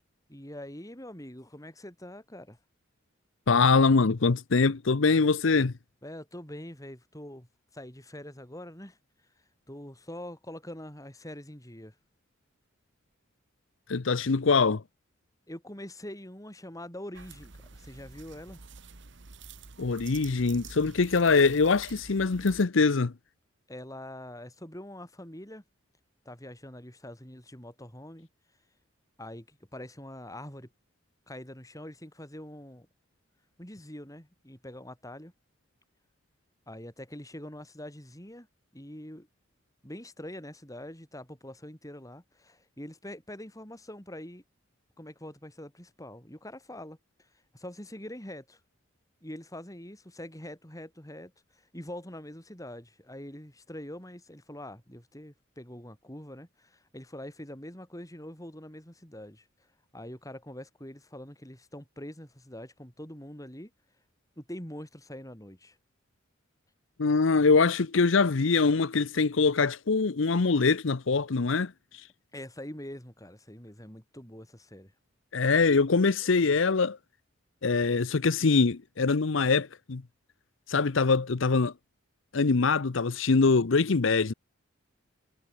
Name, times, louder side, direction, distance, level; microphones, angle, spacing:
voice 1, 0.3-2.6 6.0-7.5 7.7-9.0 9.7-11.9 15.5-18.6 23.7-25.6 26.2-28.3 29.2-30.7 31.3-32.9 33.6-35.3 36.7-38.5 38.7-39.3 39.8-44.4 45.0-47.0 47.5-48.6 49.2-59.5 59.9-63.7 64.4-65.8 72.3-74.9, left 1 dB, 15° left, 6.5 m, -44 dB
voice 2, 3.5-5.7 13.9-14.8 19.8-23.1 67.0-71.7 75.3-77.0 77.6-80.0 80.7-81.7 82.3-84.3, left 4 dB, 70° left, 0.7 m, -23 dB
sound 1, 17.1-22.7, right 4 dB, 60° right, 1.3 m, -48 dB
head